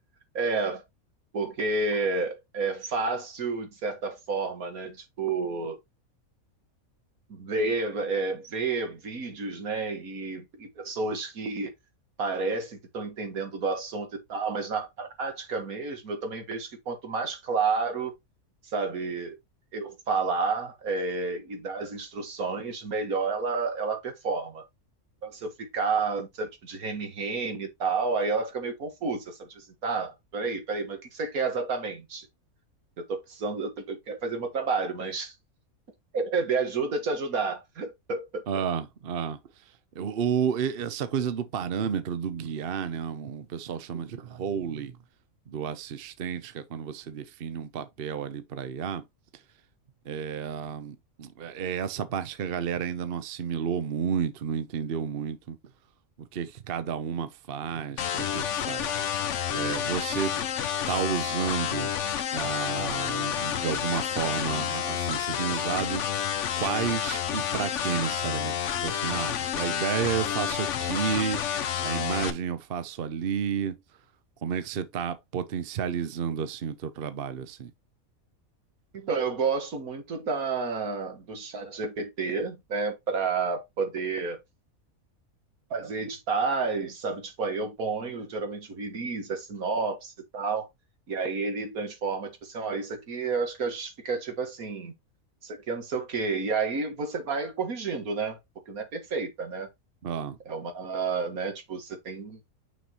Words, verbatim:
É, porque é fácil, de certa forma, né? Tipo, ver, é, ver vídeos, né? E, e pessoas que parecem que estão entendendo do assunto e tal, mas na prática mesmo, eu também vejo que quanto mais claro, sabe, eu falar, é, e dar as instruções, melhor ela, ela performa. Então, se eu ficar, sabe, tipo, de reme-reme e tal, aí ela fica meio confusa, sabe? Tipo assim, tá, peraí, peraí, mas o que que você quer exatamente? Eu tô precisando, eu, tô- eu quero fazer meu trabalho, mas me ajuda a te ajudar. Ah, ah. O, o- e- essa coisa do parâmetro, do guiar, né? O pessoal chama de role do assistente, que é quando você define um papel ali para I A. É, é essa parte que a galera ainda não assimilou muito, não entendeu muito o que que cada uma faz, o que que faz. É, você está usando, ah, de alguma forma, assim, você tem usado quais e para quem, necessariamente. Tipo assim, ah, a ideia eu faço aqui, a imagem eu faço ali. Como é que você está potencializando assim o teu trabalho assim? Então, eu gosto muito da, do chat G P T, né, para poder fazer editais, sabe? Tipo, aí eu ponho geralmente o release, a sinopse e tal, e aí ele transforma, tipo assim, ó, isso aqui eu acho que é a justificativa assim, isso aqui é não sei o quê. E aí você vai corrigindo, né? Porque não é perfeita, né? Ah, É uma, né? Tipo, você tem.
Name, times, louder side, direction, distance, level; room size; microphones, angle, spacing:
voice 1, 0.3-0.8 1.3-5.8 7.3-11.7 12.2-18.1 18.6-19.4 19.7-24.6 25.2-32.3 33.0-35.4 36.1-38.6 78.9-84.4 85.7-90.7 91.1-94.9 95.4-98.4 98.7-99.7 100.5-102.4, right 4 dB, 80° right, 2.1 m, -30 dB
voice 2, 38.5-39.4 39.9-45.0 45.5-49.0 50.1-55.6 56.3-59.0 59.5-60.4 60.9-61.9 62.3-66.1 66.6-71.4 71.8-73.8 74.4-77.7 100.0-100.4, right 7 dB, 50° right, 0.8 m, -31 dB
sound 1, 58.0-72.3, left 9 dB, 60° left, 1.0 m, -29 dB
6.2 x 5.8 x 3.0 m
omnidirectional pair, 1.5 m